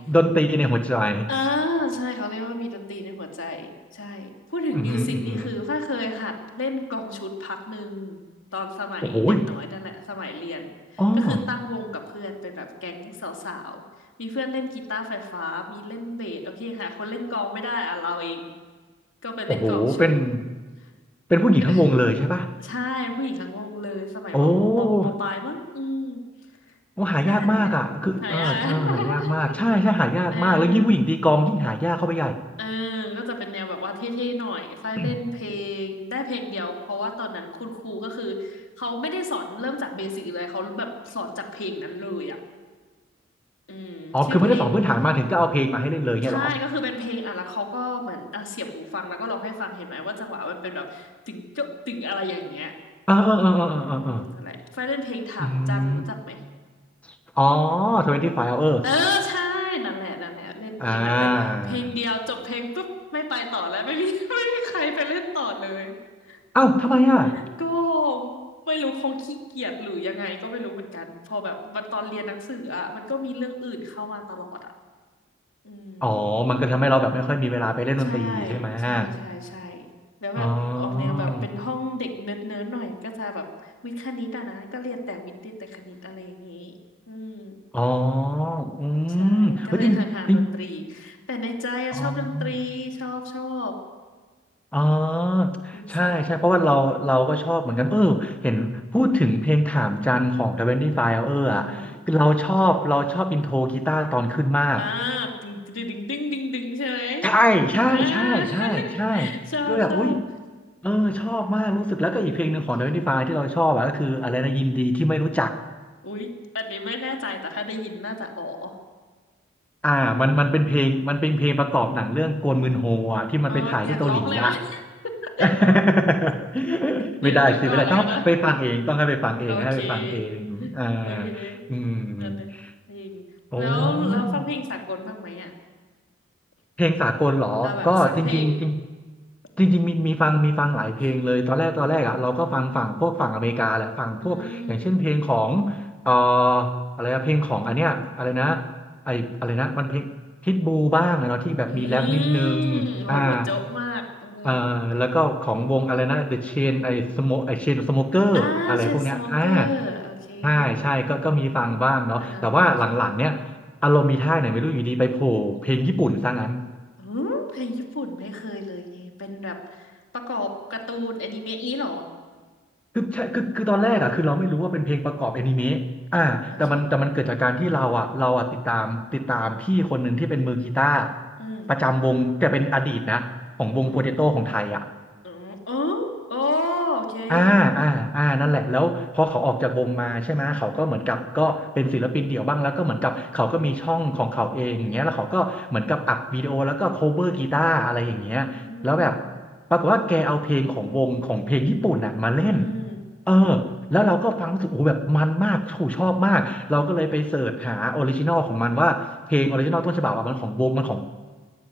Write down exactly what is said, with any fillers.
ดนตรีในหัวใจอ่าใช่เขาเรียกว่ามีดนตรีในหัวใจใช่พูดถึงมิวอือหืออือหือสิกนี่คือฝ้ายเคยหัดเล่นกลองชุดพักหนึ่งตอนสมัยโอ้โหเด็กน้อยนั่นแหละสมัยเรียนอ๋อก็คือตั้งวงกับเพื่อนเป็นแบบแก๊งสาวๆมีเพื่อนเล่นกีตาร์ไฟฟ้ามีเล่นเบสโอเคค่ะคนเล่นกลองไม่ได้อ่ะเราเองก็ไปเล่นโอ้โหกลองชุด เป็นเป็นผู้หญิงทั้งวงเลยใช่ปะใช่ผู้หญิงทั้งวงเลยสมัยโอ้มมมปลายมั้งอืมโอ้หายากมากอ่ะคือเออหายา ใช่หายากมากใช่ใช่หายา กมากแล้วยิ่งผู้หญิงตีกลองยิ่งหายากเข้าไปใหญ่เออก็จะเป็นแนวแบบว่าเท่ๆหน่อยฝ้ายเล่นเพลงได้เพลงเดียวเพราะว่าตอนนั้นคุณครูก็คือเขาไม่ได้สอนเริ่มจากเบสิกเลยเขาแบบสอนจากเพลงนั้นเลยอ่ะอืมอ๋อคือไม่ได้สชื่อเพลง อนพื้นฐานมาถึงก็เอาเพลงมาให้เล่นเลยเงี้ยใช่เหรอก็คือเป็นเพลงอ่ะแล้วเขาก็เหมือนอ่ะเสียบหูฟังแล้วก็ร้องให้ฟังเห็นไหมว่าจังหวะมันเป็นแบบตึงโจ๊ะตึงอะไรอย่างเงี้ยเออเออเออเออเออเออนั่นแหละฝ้ายเล่นเพลงอืถามจันรู้จักไหม มอ๋อยี่สิบห้า เออ hours ใช่นั่นแหละนั่นแหละเล่นเพอ่ลงนั้นเลยาเพลงเดียวจบเพลงปุ๊บไม่ไปต่อแล้วไม่มีไม่มีใครไปเล่นต่อเลยเอ้าทำไมอ่ะก็ไม่รู้คงขี้เกียจหรือยังไงก็ไม่รู้เหมือนกันพอแบบมันตอนเรียนหนังสืออ่ะมันก็มีเรื่องอื่นเข้ามาตลอดอ่ะอืมอ๋อมันก็ทำให้เราแบบไม่ค่อยมีเวลาไปเล่นดนใช่ตรีใช่ไหมใช่ใช่ใช่แล้วแบอ๋อบออกแนวแบบเป็นห้องเด็กเนิร์ดๆหน่อยก็จะแบบวิทย์คณิตอะนะก็เรียนแต่วิทย์เรียนแต่คณิตอะไรอย่างงี้อืม อ๋ออืใช่มก็เฮ้ยจริงเลยห่างจริงๆดนตรีแต่ในใจอะอ๋อ ชอบดนตรีชอบชอบอ๋อใช่ใช่เพราะว่าเราเราก็ชอบเหมือนกันเออเห็นพูดถึงเพลงถามจันของยี่สิบห้า hour อ่ะเราชอบเราชอบอินโทรกีตาร์ตอนขึ้นมากอ่าดึงดึงดึงดึงดึงใช่ไหมใช่ใช่อ่า ใช่ใช่ใช่ ชอบชอก็แบบอุ้ยบเออชอบมากรู้สึกแล้วก็อีกเพลงหนึ่งของยี่สิบห้าที่เราชอบอ่ะก็คืออะไรนะยินดีที่ไม่รู้จัก อุ๊ยอันนี้ไม่แน่ใจแต่ถ้าได้ยินน่าจะอ๋ออ่ามันมันเป็นเพลงมันเป็นเพลงประกอบหนังเรื่องโกนมึนโฮอ่ะที่มันเออไปถ่ายที่อยากเกาหลีอ่ะ ร้องเลยว่ะ ไม่ได้สิไม่ได้ต้องไปฟังเองต้องให้ไปฟังเองโอเคให้ไปฟังเองอ่าโอเคอืมนั่นเลยเพลงโอ้แล้วแล้วฟังเพลงสากลบ้างไหมอ่ะเพลงสากลเหรอเอาแบบก็จสักเพลงริงๆจริงจริงๆมีมีฟังมีฟังหลายเพลงเลยตอนแรกตอนแรกอ่ะเราก็ฟังฝั่งพวกฝั่งอเมริกาแหละฟังพวกอือย่างเช่นเพลงมของเอ่ออะไรนะเพลงของอันเนี้ยอะไรนะไออะไรนะมันเพลงพิทบูบ้างอะเนาะที่แบบอืมีแรปนิดนึงมอ่า โหโจ๊ะมากอืเอ่อมแล้วก็ของวงอะไรนะ The Chain ไอสโมไอ Chain Smoker อ่าอะไรพวกเนี้ยเชนสโมอ่าเกอร์โอเคใช่ใช่ก็ก็มีฟังบ้างเนาะอ่แต่ว่าหาลังๆเนี้ยอารมณ์มีท่าไหนไม่รู้อยู่ดีไปโผล่เพลงญี่ปุ่นซะงั้นอืมเพลงญี่ปุ่นไม่เคยเลยเป็นแบบประกอบการ์ตูนแอนิเมะนี้เหรอคือใช่คือคือตอนแรกอะคือเราไม่รู้ว่าเป็นเพลงประกอบแอนิเมะอ่าแต่มันแต่มันเกิดจากการที่เราอะเราอะติดตามติดตามพี่คนหนึ่งที่เป็นมือกีตาร์อืมประจำวงแต่เป็นอดีตนะของวงโปเตโต้ของไทยอะ อ๋ออ๋ออ๋อโอเคอ่าอ่าอ่านั่นแหละแล้วพอเขาออกจากวงมาใช่ไหมเขาก็เหมือนกับก็เป็นศิลปินเดี่ยวบ้างแล้วก็เหมือนกับเขาก็มีช่องของเขาเองอย่างเงี้ยแล้วเขาก็เหมือนกับอัดวิดีโอแล้วก็โคเวอร์กีตาร์อะไรอย่างเงี้ยอืแล้วแบบมปรากฏว่าแกเอาเพลงของวงของเพลงญี่ปุ่นน่ะมาเล่นอืมเออแล้วเราก็ฟังรู้สึกโอ้โหแบบมันมากถูกชอบมากเราก็เลยไปเสิร์ชหาออริจินอลของมันว่าเพลงออริจินอลต้นฉบับอะมันของวงมันของ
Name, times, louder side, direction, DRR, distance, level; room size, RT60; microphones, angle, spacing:
voice 1, 0.1-1.3 4.7-5.5 9.0-9.5 11.0-11.4 19.5-20.4 21.3-22.5 24.3-25.1 27.0-32.4 35.0-35.2 44.1-46.5 53.1-54.3 55.4-56.1 57.4-58.8 60.8-61.9 66.5-67.4 76.0-79.1 80.4-81.4 87.7-90.5 92.0-92.5 94.7-104.9 107.2-109.3 109.7-110.2 110.8-115.6 119.8-124.6 125.4-131.4 131.7-132.7 133.5-134.3 136.8-138.8 139.6-145.8 146.0-148.7 149.1-150.1 150.4-153.5 154.4-159.7 160.4-163.4 163.8-166.7 172.9-175.8 176.1-181.1 181.7-183.3 183.6-184.9 187.3-199.2 199.7-202.7 203.3-211.0, equal, 5° left, 7 dB, 1.2 m, -22 dB
voice 2, 1.3-8.2 8.5-13.8 14.2-18.5 19.2-20.1 21.7-21.8 22.6-26.2 27.2-27.7 28.2-29.8 30.3-30.9 32.6-42.4 43.7-44.8 46.2-52.7 53.8-56.4 58.8-61.3 61.7-66.0 66.3-66.4 67.2-68.4 68.7-74.7 75.6-76.1 78.0-79.8 80.2-83.5 83.8-86.7 87.1-87.6 89.1-93.8 95.7-96.7 101.5-102.0 104.8-107.3 107.9-110.2 112.1-112.6 116.0-116.3 116.5-118.7 123.5-124.6 125.0-125.8 126.6-126.8 127.1-128.2 129.5-131.6 132.2-132.5 132.9-133.2 133.5-135.5 137.6-137.9 138.2-138.6 144.2-144.9 151.7-154.7 158.3-160.9 162.2-163.0 167.0-169.6 170.1-172.1 176.5-176.9 181.4-181.7 183.8-184.1 185.2-187.6 198.3-199.3 202.5-203.0, left 2 dB, 85° left, 3 dB, 2.8 m, -30 dB
20.5 x 14.5 x 9.5 m, 1.4 s
head